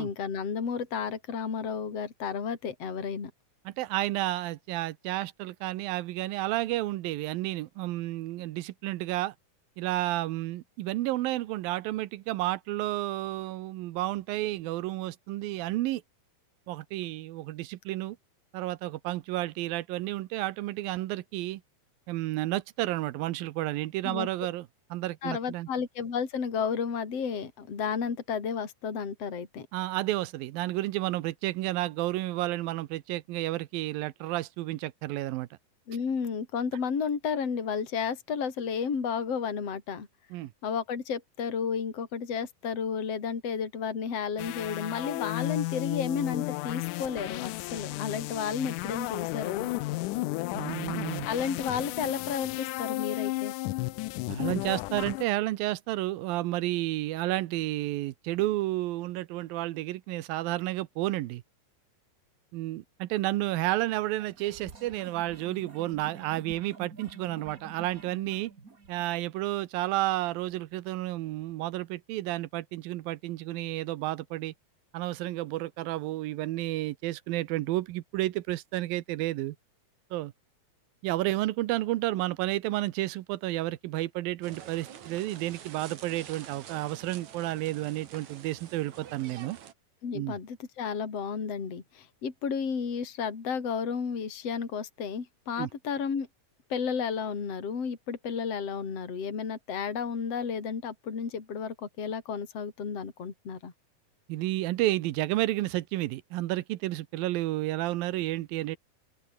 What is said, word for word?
ఇంకా 'నందమూరి తారక రామారావు' గారి తర్వాతే ఎవరైనా. అంటే ఆయన చే చేష్టలు కానీ, అవి గాని అలాగే ఉండేవి అన్నీను. హ్మ్. డిసిప్లిన్డ్‌గా ఇలా హ్మ్, ఇవన్నీ ఉన్నాయనుకోండి ఆటోమేటిక్‌గా మాటల్లో బావుంటాయి, గౌరవం వస్తుంది. అన్నీ ఒకటి ఒక డిసిప్లిను, తర్వాత ఒక పంక్చువాలిటీ ఇలాంటివన్నీ ఉంటే ఆటోమేటిక్‌గా అందరికీ హ్మ్, నచ్చుతారనమాట మనుషులు కూడా. 'NT Ramarao' okay. గారు అందరికి తర్వాత నచ్చడానికి వాళ్ళకివ్వాల్సిన గౌరవం అది దానంతట అదే వస్తదంటారయితే. ఆ! అదే వస్తది. దాని గురించి మనం ప్రత్యేకంగా నాకు గౌరవం ఇవ్వాలని మనం ప్రత్యేకంగా ఎవరికీ లెటర్ రాసి చూపించక్కర్లేదనమాట. హ్మ్. కొంతమందుంటారండి. వాళ్ళ చేష్టలసలేం బాగోవనమాట. హ్మ్. ఆహ్, ఒకటి చెప్తారు, ఇంకొకటి చేస్తారు. లేదంటే ఎదుటి వారిని హేళన చేయడం. మళ్ళీ వాళ్ళని తిరిగి ఏమైనంటే తీసుకోలేరు అస్సలు. అలాంటి వాళ్ళని ఎప్పుడైనా చూసారా? అలాంటి వాళ్ళతో ఎలా ప్రవర్తిస్తారు మీరైతే? హేళన చేస్తారంటే హేళన చేస్తారు. ఆహ్, మరి అలాంటి చెడు ఉన్నటువంటి వాళ్ళ దగ్గరికి నేను సాధారణంగా పోనండి. హ్మ్. అంటే నన్ను హేళన ఎవడైనా చేసేస్తే నేను వాళ్ళ జోలికి పోను. నా అవేమీ పట్టించుకోననమాట. అలాంటివన్నీ ఆహ్, ఎప్పుడో చాలా రోజుల క్రితం మొదలుపెట్టి దాన్ని పట్టించుకొని, పట్టించుకొని ఏదో బాధపడి అనవసరంగా బుర్ర ఖరాబు ఇవన్నీ చేసుకునేటువంటి ఓపిక ఇప్పుడైతే ప్రస్తుతానికైతే లేదు. సో ఎవరేమనుకుంటే అనుకుంటారు. మన పనైతే మనం చేసుకుపోతాం. ఎవరికీ భయపడేటువంటి పరిస్థితి లేదు. దేనికి బాధపడేటువంటి అవకా అవసరం కూడా లేదు అనేటువంటి ఉద్దేశంతో వెళ్ళిపోతాను నేను. ఈ హ్మ్. పద్ధతి చాలా బావుందండి. ఇప్పుడు ఈ శ్రద్ధ, గౌరవం విషయానికొస్తే పాత హ్మ్. తరం పిల్లలెలా ఉన్నారు? ఇప్పటి పిల్లలెలా ఉన్నారు? ఏమైనా తేడా ఉందా? లేదంటే అప్పటి నుంచి ఇప్పటి వరకు ఒకేలా కొనసాగుతుందనుకుంటున్నారా? ఇది అంటే ఇది జగమెరిగిన సత్యం ఇది. అందరికీ తెలుసు పిల్లలు ఎలా ఉన్నారు, ఏంటి అనేది.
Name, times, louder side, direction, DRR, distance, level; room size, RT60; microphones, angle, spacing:
voice 1, 0.0-3.3 24.0-24.3 25.2-29.7 35.9-40.1 40.6-49.8 51.3-53.5 90.0-96.3 96.7-103.7, left 6 dB, 40° left, 4.4 m, -32 dB
voice 2, 3.7-9.3 9.8-16.0 16.7-18.2 18.5-21.6 22.1-25.7 29.7-35.5 40.3-40.5 50.5-51.3 54.3-61.4 62.5-68.5 68.9-74.5 74.9-79.6 80.1-80.3 81.0-89.6 90.1-90.4 95.6-95.7 104.3-108.8, right 16 dB, 80° right, 2.6 m, -31 dB
sound 1, 44.4-55.3, left 20 dB, 85° left, 1.9 m, -33 dB
sound 2, 64.2-69.1, right 4 dB, 25° right, 2.4 m, -48 dB
Walking bamboo mechanism unusual abstract sound, 84.4-89.7, right 9 dB, 55° right, 3.0 m, -48 dB
open air
omnidirectional pair, 4.2 m